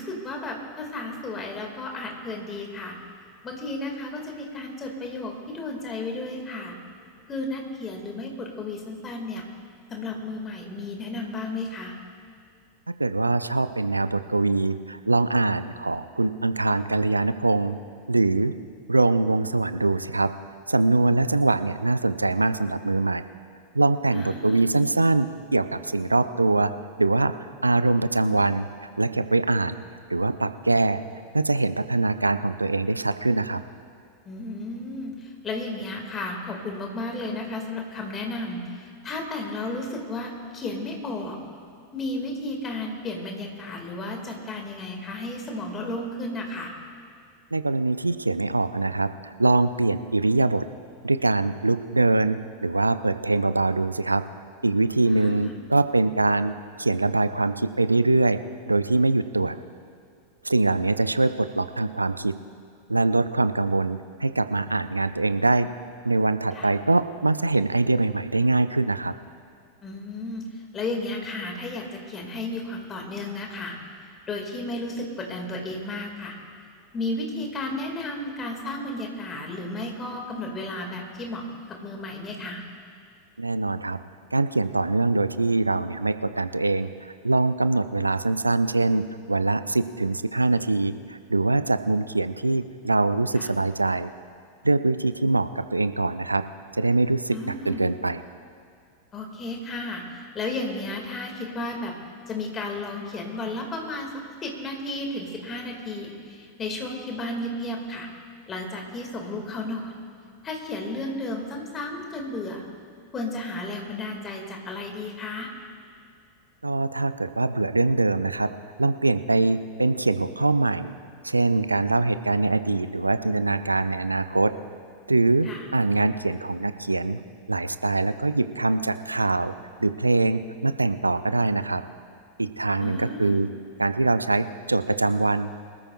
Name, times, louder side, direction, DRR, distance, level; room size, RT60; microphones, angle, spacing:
voice 1, 0.0-3.0 3.4-6.8 7.3-9.5 9.9-12.0 24.1-24.7 34.2-41.4 41.9-46.7 55.1-55.6 66.5-66.7 69.8-73.8 74.3-76.4 76.9-82.6 93.3-93.5 97.3-97.9 99.1-101.9 102.3-104.1 104.4-108.1 108.5-110.0 110.4-112.6 113.1-115.5 125.4-125.7 132.8-133.4, left 2 dB, 25° left, 2 dB, 2.4 m, -33 dB
voice 2, 13.0-17.8 18.1-18.5 18.9-20.3 20.7-23.2 23.7-26.7 27.0-27.3 27.6-29.7 30.1-31.0 31.3-33.6 47.5-50.6 51.0-54.2 54.6-56.5 56.8-58.4 58.7-59.6 60.4-62.3 62.9-65.7 66.0-69.1 83.4-84.0 84.3-94.1 94.6-96.4 96.7-98.2 116.6-118.5 118.8-120.9 121.2-124.5 125.1-127.2 127.5-129.5 129.8-131.8 132.4-133.5 133.8-135.5, right 2 dB, 80° right, 12 dB, 0.5 m, -23 dB
24.5 x 13.5 x 2.6 m, 2.3 s
figure-of-eight pair, 90°, 0 cm